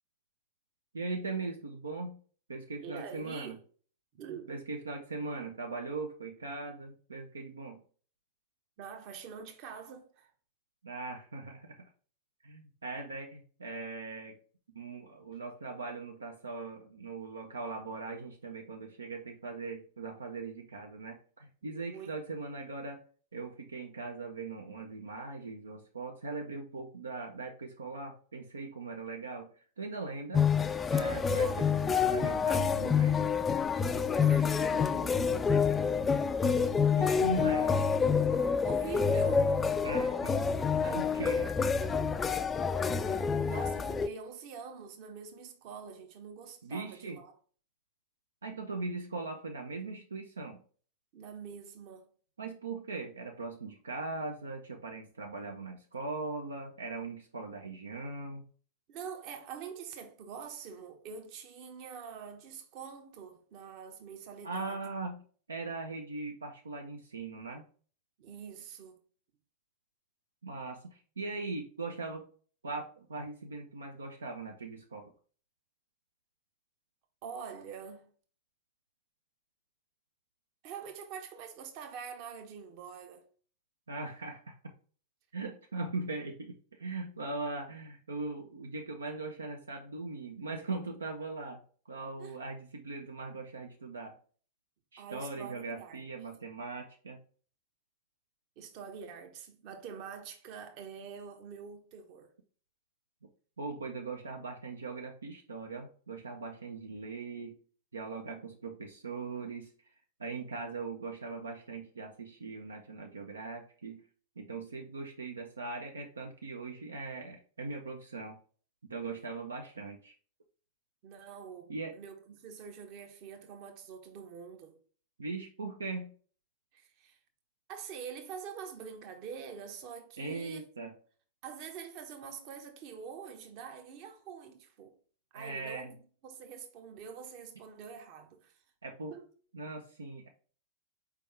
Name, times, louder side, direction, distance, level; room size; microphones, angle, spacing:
voice 1, 0.9-2.2 2.5-3.6 4.5-7.8 10.8-11.9 12.4-14.4 14.7-23.0 23.3-30.4 30.9-33.3 37.0-37.8 39.8-40.4 40.9-41.5 46.6-47.2 48.4-50.6 52.4-58.4 64.4-65.2 65.5-67.6 70.4-72.3 72.6-75.1 83.9-84.6 85.3-91.6 91.9-94.2 94.9-97.2 103.6-107.6 107.9-109.9 110.2-114.0 114.4-118.4 118.9-120.1 121.7-122.0 125.2-126.1 130.2-130.9 135.3-135.9 138.8-139.1 139.5-140.3, right 3 dB, 75° right, 0.5 m, -40 dB
voice 2, 2.8-3.6 4.1-4.5 8.8-10.3 21.6-22.1 31.2-31.6 34.2-35.3 37.0-37.2 38.6-39.5 40.8-41.1 43.5-47.3 51.1-52.1 58.9-64.8 68.2-69.0 77.2-78.1 80.6-83.2 92.2-92.4 95.0-96.0 98.6-102.3 121.0-124.8 126.7-127.2 127.7-130.6 131.4-134.9 135.3-135.9 136.2-138.5 139.1-139.2, right 6 dB, 45° right, 0.9 m, -45 dB
sound 1, 30.3-44.1, left 6 dB, 15° left, 0.3 m, -28 dB
4.5 x 3.4 x 3.2 m
figure-of-eight pair, 95°, 0 cm